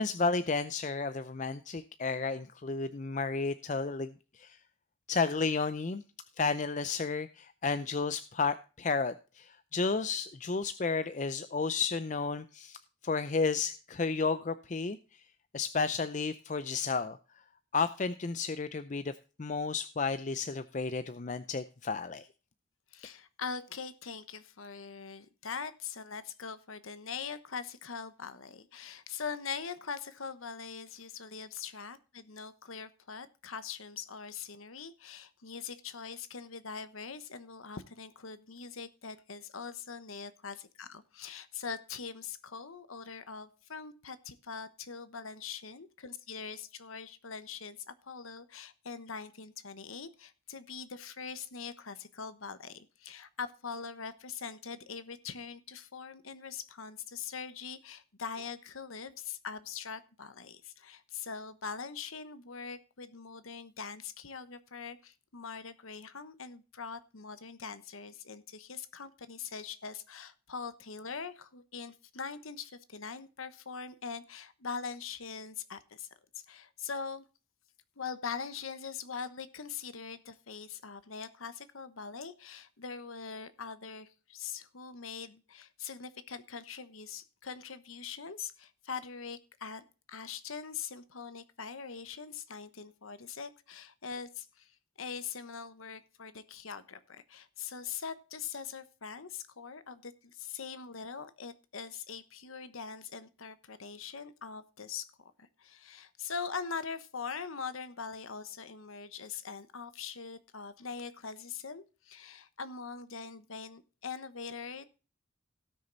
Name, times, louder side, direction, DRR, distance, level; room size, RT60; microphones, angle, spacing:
voice 1, 0.0-4.1 4.4-4.6 5.1-6.0 6.4-15.0 15.5-17.2 17.7-19.1 19.4-22.3, left 4 dB, 35° left, 12 dB, 0.5 m, -32 dB
voice 2, 22.9-76.1 76.5-77.2 78.0-94.7 95.0-114.8, left 6 dB, 85° left, 13 dB, 1.1 m, -42 dB
17.5 x 6.5 x 4.0 m, 0.34 s
head